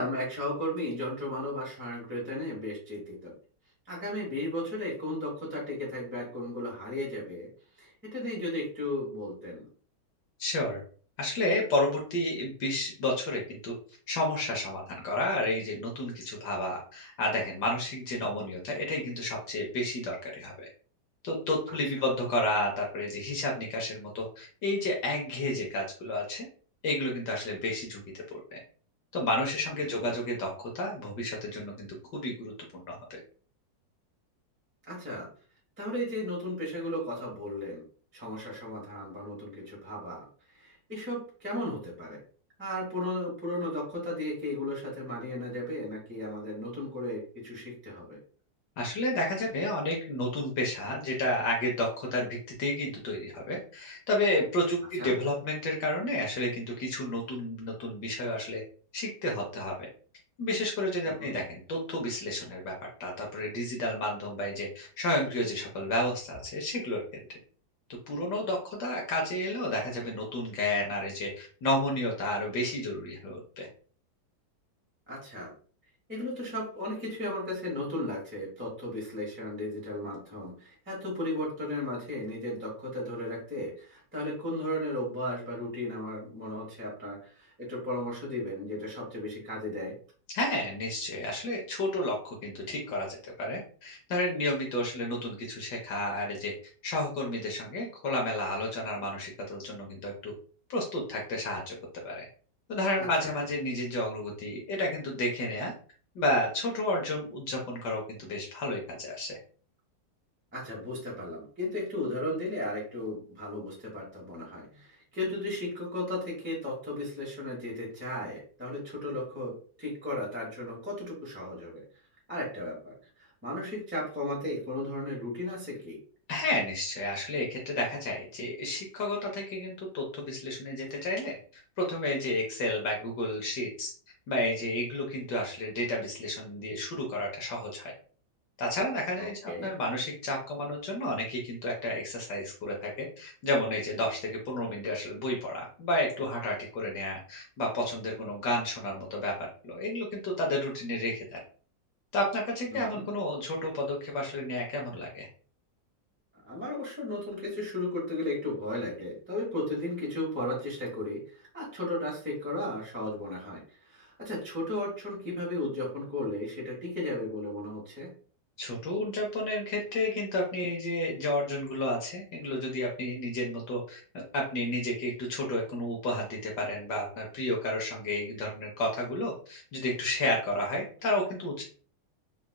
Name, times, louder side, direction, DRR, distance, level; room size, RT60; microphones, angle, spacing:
voice 1, 0.0-3.3 3.9-7.5 7.8-9.7 21.7-21.8 29.8-30.1 34.9-35.3 35.8-37.8 38.1-40.2 40.5-42.2 42.6-48.2 55.0-55.1 61.1-61.3 75.1-75.5 76.1-89.9 103.0-103.3 110.5-121.8 122.3-126.0 139.2-139.7 152.7-153.1 156.5-168.1, left 1 dB, 10° right, -5 dB, 0.7 m, -35 dB
voice 2, 10.4-10.8 11.2-13.7 14.1-20.7 21.2-26.4 26.8-28.6 29.1-30.5 30.7-31.9 32.1-32.5 32.9-33.2 48.8-58.6 58.9-59.9 60.4-62.7 63.0-67.0 68.1-73.7 90.3-96.5 96.8-100.3 100.7-101.8 102.0-102.3 102.7-105.7 106.1-109.4 126.3-133.9 134.3-137.9 138.6-149.3 149.6-151.4 152.1-155.3 168.6-181.6, left 1 dB, 70° left, 0 dB, 1.3 m, -31 dB
4.0 x 2.3 x 2.2 m, 0.42 s
omnidirectional pair, 2.0 m